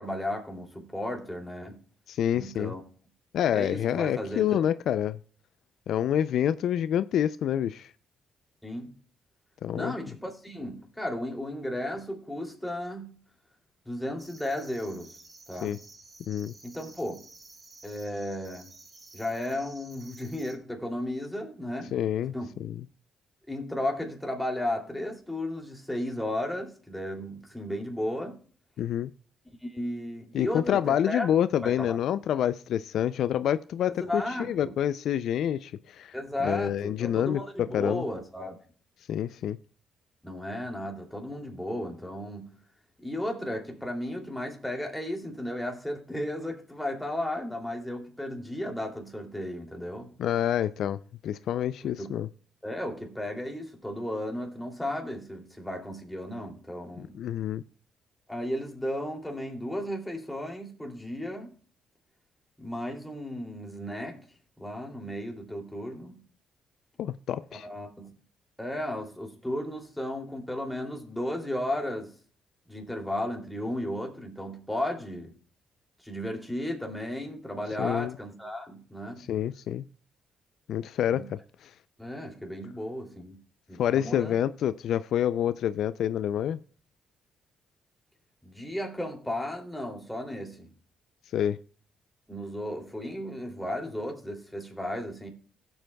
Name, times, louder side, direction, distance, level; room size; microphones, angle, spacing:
voice 1, 0.0-1.8 2.3-2.8 3.5-4.6 8.6-8.9 9.7-13.2 13.9-15.1 15.5-15.8 16.6-17.3 17.8-18.7 19.1-21.9 22.3-22.5 23.5-28.4 29.6-31.3 31.6-32.0 33.9-34.7 36.1-38.6 40.2-42.6 43.0-50.1 52.0-52.1 52.6-57.1 58.3-61.5 62.6-64.3 64.6-66.2 67.5-68.1 68.6-72.1 72.7-75.3 76.0-79.3 81.1-81.3 82.0-83.4 83.7-84.4 88.4-90.7 92.3-95.3, left 1 dB, 5° left, 2.6 m, -34 dB
voice 2, 2.1-2.7 3.3-5.2 5.9-7.9 9.6-9.9 15.6-15.8 16.3-16.5 21.9-22.3 22.6-22.8 28.8-29.1 30.3-36.1 36.4-38.0 39.1-39.6 50.2-51.0 51.2-52.3 57.1-57.6 67.0-67.7 77.8-78.1 79.3-79.8 80.7-81.7 83.8-86.6 91.3-91.6, left 10 dB, 75° left, 0.3 m, -27 dB
sound 1, 14.2-20.6, right 3 dB, 30° right, 1.5 m, -52 dB
16.5 x 7.8 x 2.2 m
cardioid pair, 90°, 0 cm